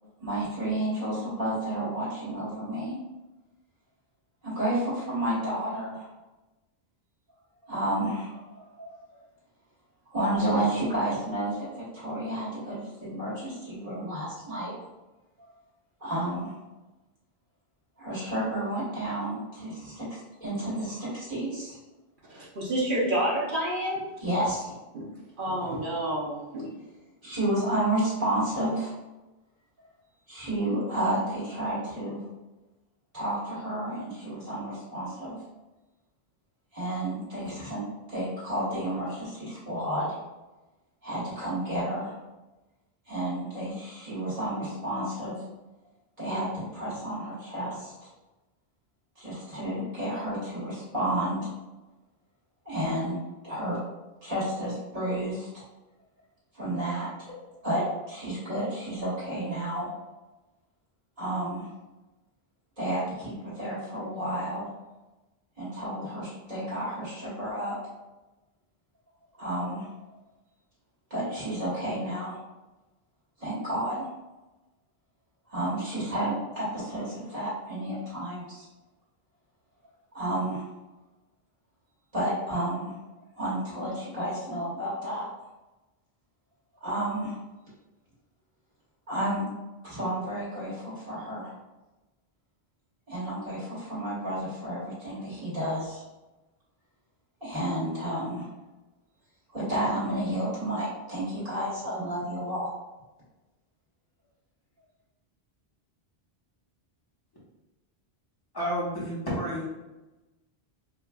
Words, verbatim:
my three angels above there watching over me. I'm grateful for my daughter. Um, wanted to let you guys know that Victoria had to go to the emergency room last night. Um, her sugar went down to six, into the sixties. Was this your daughter, Diane? Yes. Oh, no. She was unresponsive. She, uh, they tried to talk to her and she was unresponsive. And they sent, they called the emergency squad, had to come get her. And they, she was unresponsive. They had to press on her chest just to get her to respond. And her chest is bruised from that, but she's good, she's okay now. Um, they had to keep her there for a while until her, they got her sugar up. Um, but she's okay now, thank God. Um, she's had episodes of that many a times. Um, but um, wanted to let you guys know about that. Um, I'm so I'm very grateful for her, and I'm grateful for my brother for everything that he does. And um, with that, I'm going to yield the mic. Thank you guys. I love you all. I'll begin praying.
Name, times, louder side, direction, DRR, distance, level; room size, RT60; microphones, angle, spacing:
voice 1, 0.2-3.0 4.4-6.1 7.6-9.0 10.1-14.7 15.4-15.5 16.0-16.6 18.0-21.8 24.2-24.7 27.2-28.9 30.3-32.2 33.1-35.4 36.7-37.8 38.1-40.1 41.0-42.1 43.1-45.4 46.2-47.9 49.2-51.5 52.7-53.2 53.4-53.8 54.2-55.6 56.5-59.9 61.2-61.7 62.8-64.7 65.6-67.8 69.4-69.9 71.1-72.4 73.4-74.0 75.5-78.7 80.1-80.6 82.1-82.9 83.4-85.2 86.8-87.3 89.1-89.5 89.8-91.5 93.1-96.0 97.4-98.5 99.5-102.7, right 1 dB, 35° right, -9 dB, 1.7 m, -31 dB
voice 2, 22.3-24.0 24.9-25.0 25.4-26.7, right 1 dB, 55° right, -5 dB, 0.9 m, -29 dB
voice 3, 108.5-109.7, equal, 25° left, -6 dB, 1.0 m, -30 dB
4.7 x 2.4 x 2.2 m, 1.1 s
omnidirectional pair, 1.1 m